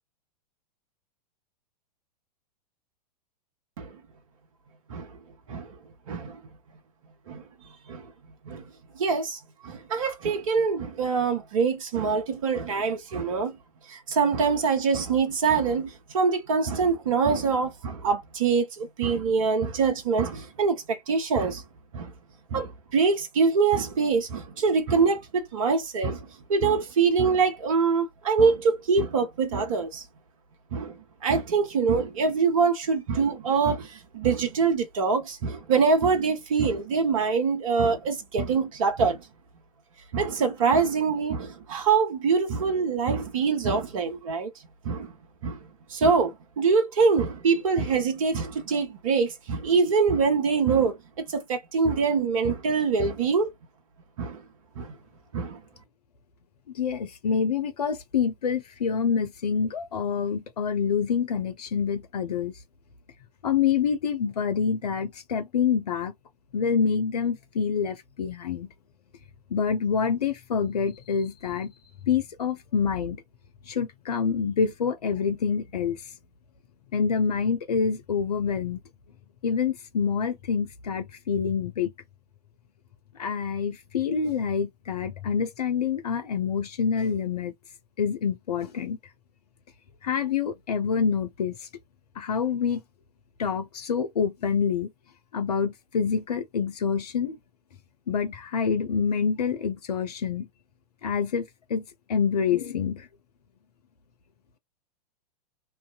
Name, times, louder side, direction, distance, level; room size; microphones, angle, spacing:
voice 1, 6.1-6.4 7.3-7.4 7.9-8.1 8.5-8.6 9.0-13.6 13.9-21.6 21.9-22.1 22.5-30.0 30.7-31.0 31.2-39.2 40.1-44.5 44.8-45.1 45.4-45.6 45.9-53.5 54.2-54.4 54.8-54.9 55.3-55.6, right 5 dB, 55° right, 0.7 m, -24 dB
voice 2, 56.7-62.5 63.4-66.1 66.5-68.7 69.5-71.7 72.1-73.2 73.7-76.1 76.9-78.8 79.4-81.9 83.1-87.5 88.0-89.0 90.0-91.7 92.2-92.8 93.4-94.9 95.3-97.4 98.1-100.5 101.0-103.1, left 6 dB, 65° left, 0.6 m, -27 dB
2.6 x 2.2 x 2.3 m
figure-of-eight pair, 100°, 21 cm